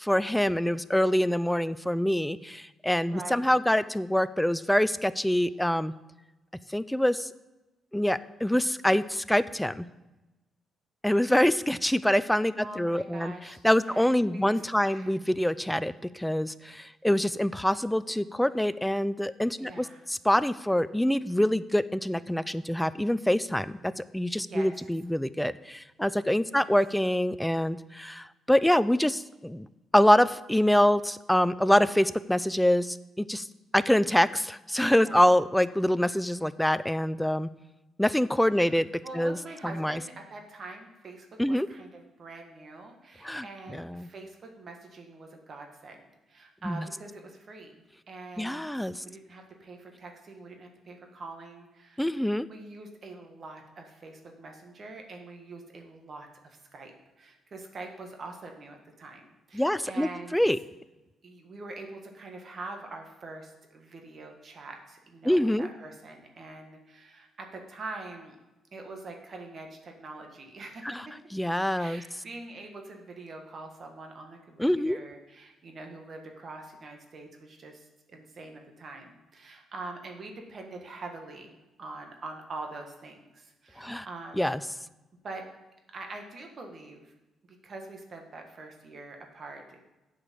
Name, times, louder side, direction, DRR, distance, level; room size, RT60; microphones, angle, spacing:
voice 1, 0.0-5.9 6.7-7.3 7.9-9.9 11.0-13.3 13.6-29.7 29.9-33.5 33.7-37.5 38.0-38.9 39.1-39.4 39.6-40.0 41.4-41.7 43.2-44.1 46.6-46.9 48.4-49.0 52.0-52.5 59.5-60.6 65.2-65.7 70.8-71.0 71.3-72.0 74.6-75.0 83.8-84.1 84.4-84.6, left 1 dB, 5° left, 16 dB, 0.4 m, -25 dB
voice 2, 3.1-3.5 12.6-13.6 13.9-15.1 19.6-20.0 24.4-24.8 26.5-26.7 35.0-35.2 38.5-47.7 48.1-52.0 52.5-56.9 57.2-60.4 61.2-68.3 68.7-71.1 71.8-74.6 74.8-84.5 85.2-85.4 85.9-87.1 87.6-89.8, right 3 dB, 45° right, 3 dB, 1.5 m, -44 dB
8.0 x 5.1 x 7.5 m, 1.0 s
cardioid pair, 90°, 0 cm